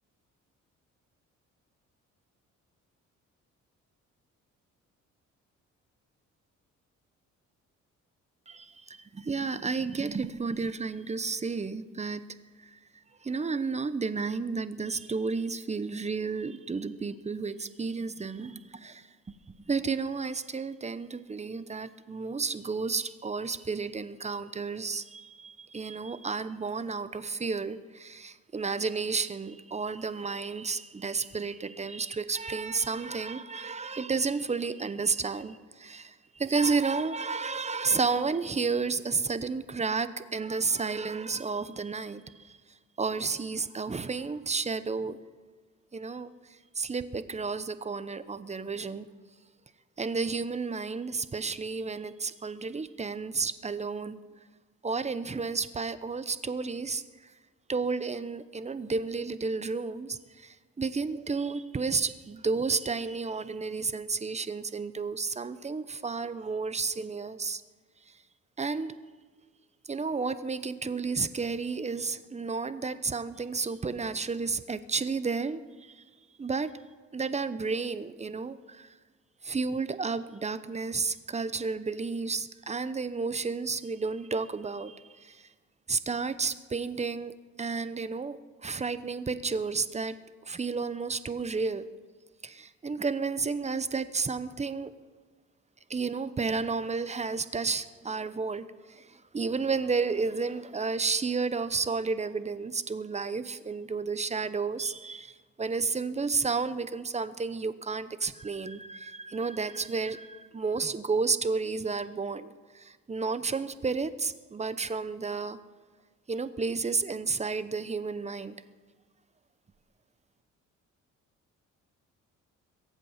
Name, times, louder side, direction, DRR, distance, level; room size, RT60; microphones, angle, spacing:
voice 1, 8.5-12.2 13.2-19.0 19.7-42.2 43.0-45.2 45.9-46.3 46.7-49.1 50.0-54.2 54.8-57.0 57.7-67.6 68.6-68.9 69.9-75.6 75.9-76.0 76.4-76.7 77.1-78.9 79.4-85.4 85.9-88.4 88.6-90.2 90.5-91.9 92.4-94.9 95.9-99.0 99.3-115.6 116.3-118.6, right 4 dB, 20° right, 14 dB, 0.8 m, -32 dB
22.5 x 8.3 x 5.8 m, 1.4 s
cardioid pair, 90°, 30 cm